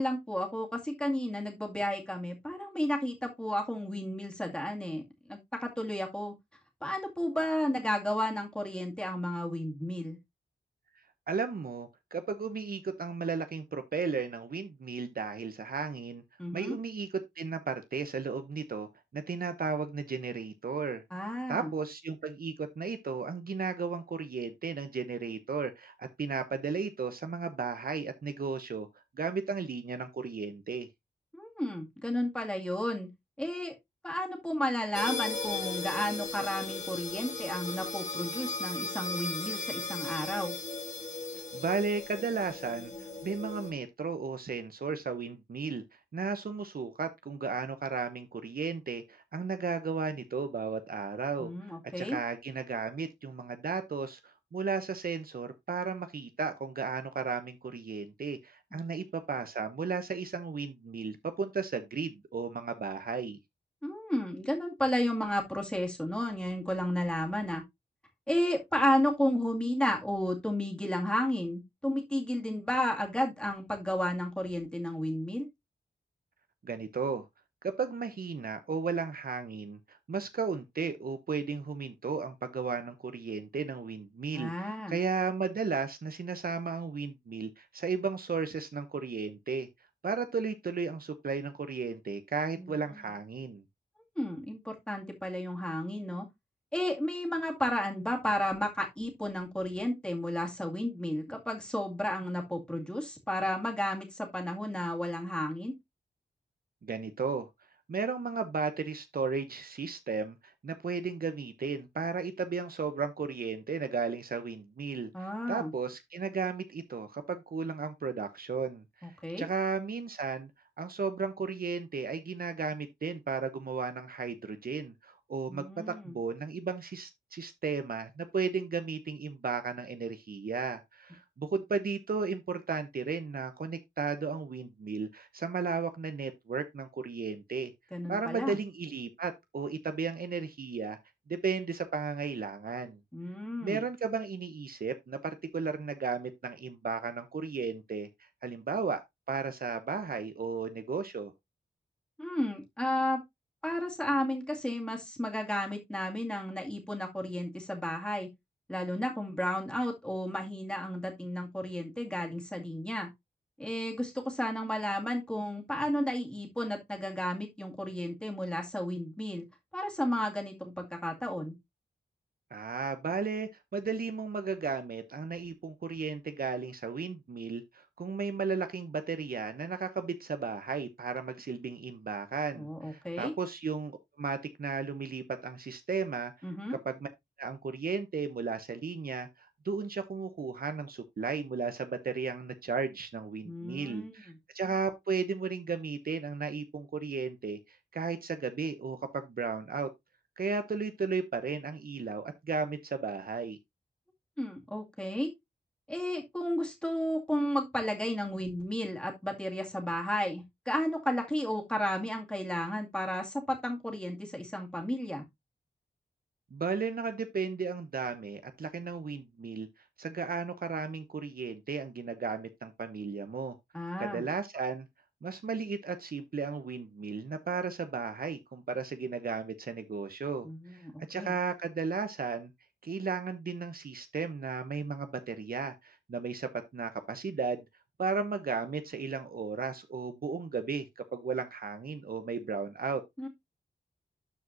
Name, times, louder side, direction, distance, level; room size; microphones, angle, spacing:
voice 1, 0.0-5.0 5.3-6.3 6.8-10.2 16.4-16.8 21.1-21.7 31.3-33.1 33.4-33.7 34.0-40.6 51.4-52.2 58.7-58.8 63.8-67.6 68.3-75.5 84.3-85.0 92.6-92.7 94.2-96.3 96.7-105.7 115.1-115.7 119.0-119.5 125.5-126.2 137.9-138.6 143.1-143.8 152.2-153.2 153.6-158.3 158.7-163.1 163.6-169.5 169.7-171.6 182.6-183.3 186.4-186.8 193.4-194.4 204.4-205.3 205.9-215.2 223.7-224.2 230.4-231.3 243.2-243.3, left 1 dB, 5° left, 2.2 m, -33 dB
voice 2, 11.3-16.2 16.5-17.1 17.4-18.9 19.1-21.0 21.5-28.9 29.1-30.9 41.5-45.8 46.1-51.5 52.0-63.4 76.6-77.3 77.6-89.7 90.0-93.6 106.8-107.5 107.9-120.5 120.8-137.7 138.1-141.0 141.3-143.0 143.6-148.1 148.4-149.0 149.3-151.3 172.5-186.3 186.7-187.1 187.4-189.3 189.6-199.9 200.4-203.6 216.5-219.7 220.0-223.6 224.0-224.9 225.2-230.8 231.1-232.5 232.8-237.6 238.0-243.0, right 5 dB, 55° right, 0.8 m, -34 dB
sound 1, 34.9-43.7, left 4 dB, 40° left, 2.2 m, -37 dB
12.5 x 4.8 x 2.6 m
wide cardioid pair, 145°, 18 cm